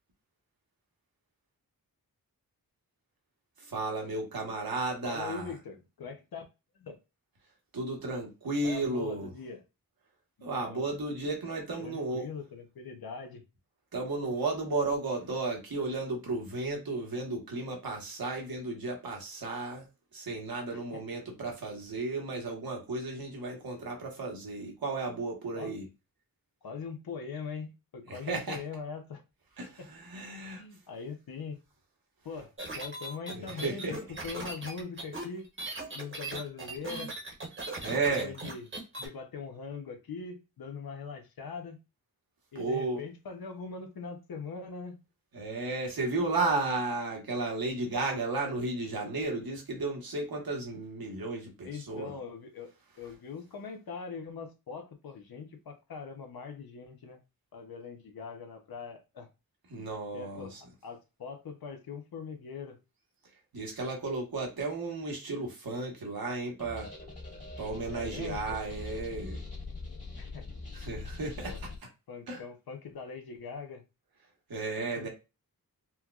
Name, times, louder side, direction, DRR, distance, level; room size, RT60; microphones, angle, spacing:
voice 1, 3.6-5.5 7.7-9.3 10.4-12.3 13.9-19.8 20.1-25.9 28.1-28.6 29.6-30.6 33.3-33.9 37.8-38.3 42.5-43.0 45.3-52.1 59.7-60.6 63.5-66.9 67.6-69.4 70.7-71.7 72.3-72.4 74.5-75.1, right 3 dB, 80° right, 0 dB, 1.2 m, -34 dB
voice 2, 5.0-6.4 6.7-6.9 8.6-9.6 10.4-10.8 11.8-13.4 20.7-21.0 25.5-25.7 26.6-29.2 30.4-31.6 32.2-35.5 35.9-37.1 38.0-38.7 39.0-41.8 42.5-45.0 51.6-52.7 53.0-57.2 57.5-59.3 60.1-62.8 67.9-68.6 70.2-70.4 71.5-71.6 72.1-73.8 74.7-75.1, left 5 dB, 85° left, 4 dB, 0.8 m, -42 dB
sound 1, 32.6-39.1, right 2 dB, 35° right, 1.0 m, -39 dB
sound 2, 66.6-71.8, left 3 dB, 45° left, 1.7 m, -42 dB
4.4 x 2.2 x 2.4 m, 0.28 s
wide cardioid pair, 115°, 35 cm